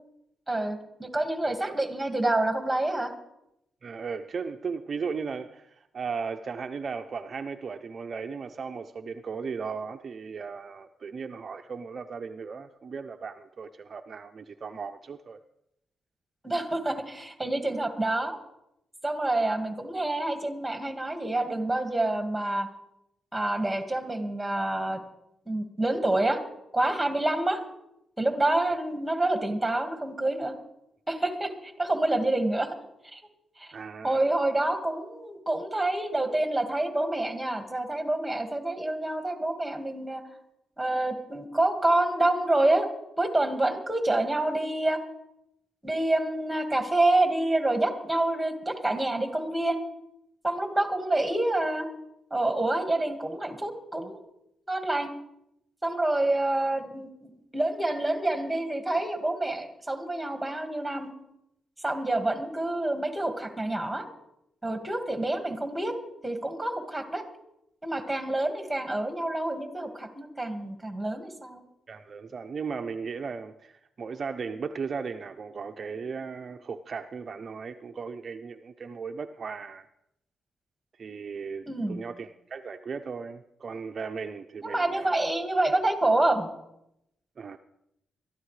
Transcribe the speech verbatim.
Ờ, nhưng có những người xác định ngay từ đầu là không lấy á hả? Ờ, ờ, trước tức ví dụ như là, ờ, chẳng hạn như là khoảng hai mươi tuổi thì muốn lấy, nhưng mà sau một số biến cố gì đó thì, ờ, tự nhiên là họ lại không muốn lập gia đình nữa. Không biết là bạn thuộc trường hợp nào, mình chỉ tò mò một chút thôi. Đúng rồi, hình như trường hợp đó. Xong rồi à, mình cũng nghe hay trên mạng hay nói gì á, đừng bao giờ mà à, để cho mình à, ừ, lớn tuổi á, quá hai mươi lăm á, thì lúc đó nó rất là tỉnh táo, nó không cưới nữa. Nó không có lập gia đình nữa. À, Hồi hồi đó cũng cũng thấy đầu tiên là thấy bố mẹ nha, sao thấy bố mẹ, sao thấy yêu nhau, thấy bố mẹ mình ờ, có con đông rồi á, cuối tuần vẫn cứ chở nhau đi đi um, cà phê, đi rồi dắt nhau, dắt cả nhà đi công viên. Xong lúc đó cũng nghĩ uh, ủa gia đình cũng hạnh phúc, cũng ngon lành. Xong rồi uh, lớn dần lớn dần đi thì thấy bố mẹ sống với nhau bao nhiêu năm, xong giờ vẫn cứ mấy cái hục hặc nhỏ nhỏ á. Rồi trước thì bé mình không biết thì cũng có hục hặc đấy, nhưng mà càng lớn thì càng ở với nhau lâu thì những cái hục hặc nó càng càng lớn hay sao. càng lớn dần, nhưng mà mình nghĩ là mỗi gia đình, bất cứ gia đình nào cũng có cái, a, khục khạc như bạn nói, cũng có những cái những cái mối bất hòa, thì Ừ. cùng nhau tìm cách giải quyết thôi. Còn về mình thì Nhưng mà mình, như à vậy như vậy có thấy khổ không? à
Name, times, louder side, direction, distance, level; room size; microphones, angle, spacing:
voice 1, 0.5-3.1 16.4-18.4 19.0-22.7 23.3-25.0 25.5-26.4 26.7-27.6 28.2-30.5 31.1-32.7 33.1-33.2 33.6-33.7 34.0-40.2 40.8-42.9 43.2-45.0 45.8-49.8 50.4-51.9 52.3-54.2 54.7-55.1 55.8-61.1 61.8-64.0 64.6-65.9 66.2-67.2 67.8-71.6 81.7-82.0 84.6-86.5, right 2 dB, 5° right, 1.7 m, -27 dB
voice 2, 3.8-15.4 33.7-34.3 71.9-79.9 81.0-85.2 87.4-87.6, right 5 dB, 35° right, 0.5 m, -36 dB
22.5 x 13.0 x 3.2 m
wide cardioid pair, 155°, 0 cm